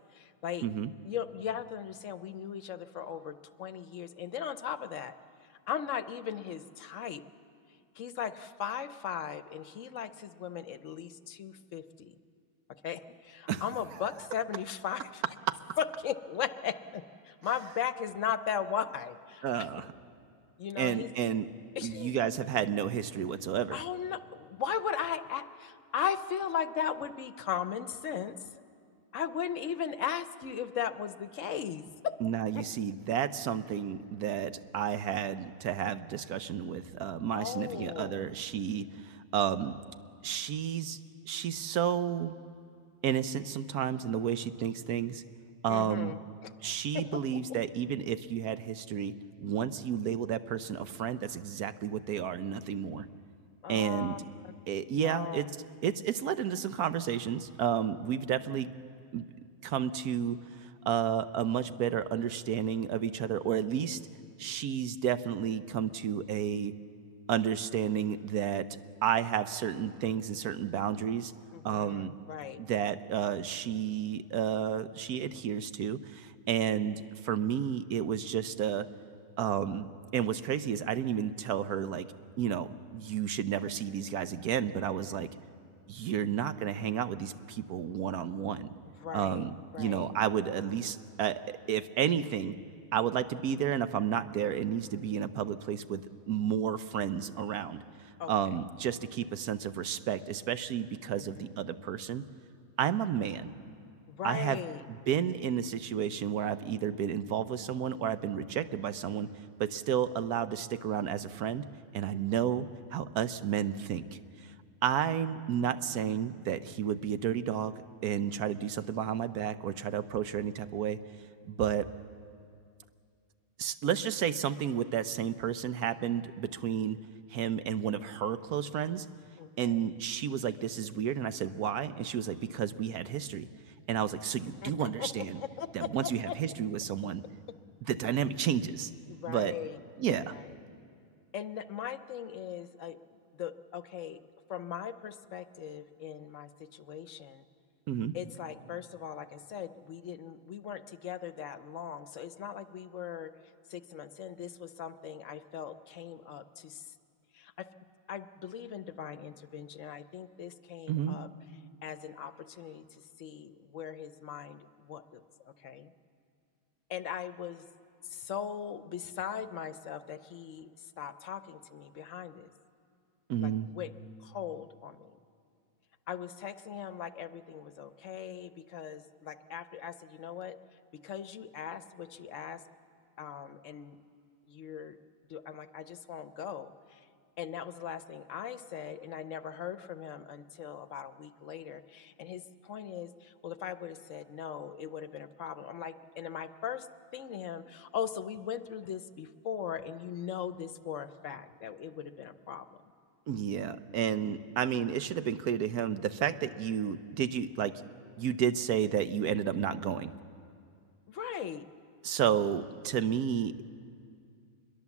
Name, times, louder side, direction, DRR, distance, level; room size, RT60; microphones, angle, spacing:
voice 1, 0.1-0.7 1.0-5.1 5.4-7.2 7.9-12.1 12.8-15.3 15.8-19.7 20.6-21.1 21.8-22.1 23.7-28.6 29.1-32.1 32.5-32.6 37.3-38.2 45.7-46.7 47.1-47.4 53.6-54.5 55.0-55.5 71.5-72.6 89.0-90.1 98.2-98.7 101.2-101.6 104.1-104.9 129.4-129.9 134.6-136.3 139.1-139.8 140.3-140.5 141.3-143.0 143.3-144.2 144.5-147.5 148.1-153.3 153.7-156.9 157.3-157.7 158.1-161.3 161.8-165.9 166.9-167.6 168.0-172.5 173.4-173.9 174.2-175.1 176.1-180.6 181.0-182.7 183.2-184.0 184.4-185.0 185.3-187.1 187.4-196.9 197.1-202.7 211.1-211.7, left 9 dB, 65° left, 12 dB, 1.0 m, -38 dB
voice 2, 19.4-19.8 20.8-21.5 21.8-23.8 32.2-39.7 40.2-41.0 41.3-42.3 43.0-45.2 45.6-46.1 46.6-53.1 53.7-54.2 54.7-55.5 55.8-58.7 59.1-59.2 59.6-64.0 64.4-66.7 67.3-71.3 71.6-72.1 72.6-78.9 79.4-82.1 82.4-85.3 85.9-88.7 89.1-89.5 89.8-92.6 92.9-96.0 96.3-97.8 98.3-102.2 102.8-103.5 104.2-104.6 104.9-109.3 109.6-111.6 111.9-114.0 114.8-117.7 118.0-121.0 121.5-121.9 123.6-127.0 127.3-129.0 129.6-133.5 133.9-135.4 135.7-137.2 137.9-138.9 139.3-139.5 140.0-140.3 147.9-148.1 160.9-161.2 173.3-173.7 203.3-207.7 208.2-210.1 212.0-213.6, right 9 dB, 85° right, 12 dB, 1.3 m, -31 dB
25.5 x 22.0 x 7.2 m, 2.3 s
omnidirectional pair, 1.5 m